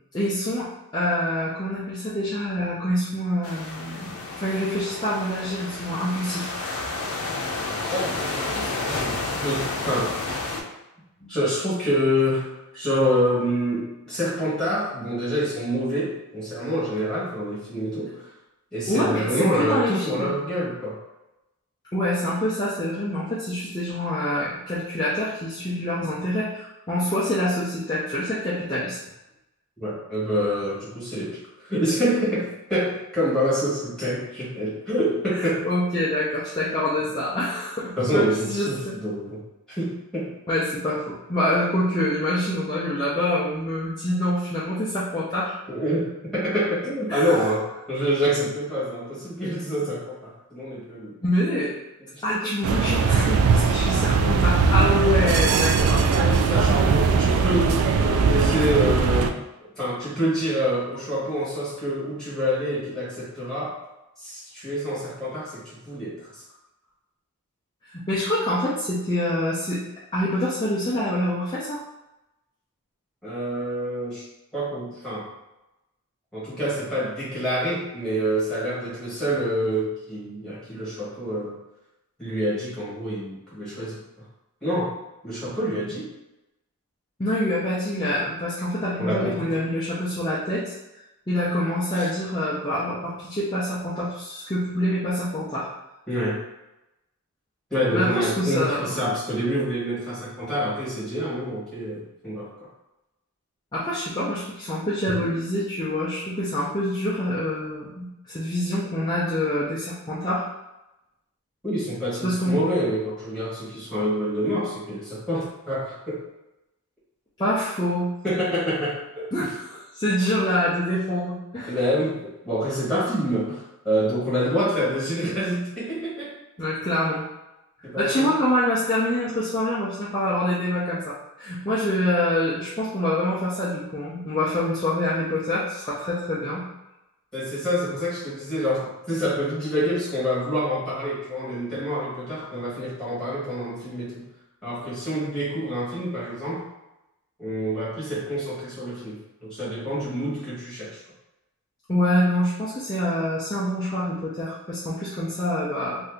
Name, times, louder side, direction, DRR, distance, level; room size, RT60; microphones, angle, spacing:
voice 1, 0.1-6.5 11.2-11.3 18.9-20.3 21.9-29.0 35.4-38.9 40.5-45.5 47.1-47.4 51.2-51.7 52.2-56.1 67.9-69.8 70.1-71.8 87.2-90.7 91.3-95.7 97.9-98.9 103.7-110.4 112.2-112.6 117.4-118.1 119.3-121.8 126.6-127.2 128.0-136.6 151.9-156.0, left 1 dB, 20° left, -8 dB, 0.5 m, -26 dB
sound 1, 3.4-10.6, left 3 dB, 85° left, 0.6 m, -30 dB
voice 2, 7.9-10.2 11.3-18.3 18.7-21.0 29.8-35.7 38.0-39.4 39.7-40.3 45.7-51.1 52.1-52.5 54.8-55.1 56.1-59.4 59.8-63.8 64.2-66.3 73.2-74.2 74.5-75.3 76.3-81.5 82.2-84.2 84.6-85.0 85.2-86.1 89.0-89.6 91.9-92.1 96.1-96.4 97.7-102.5 105.1-105.2 111.6-116.2 118.2-119.5 121.7-122.2 122.4-126.3 127.8-128.4 137.3-144.2 144.6-146.6 147.4-151.0, equal, 5° left, -10 dB, 1.3 m, -27 dB
sound 2, 52.6-59.3, right 5 dB, 70° right, 0.3 m, -20 dB
2.8 x 2.6 x 3.4 m, 0.95 s
head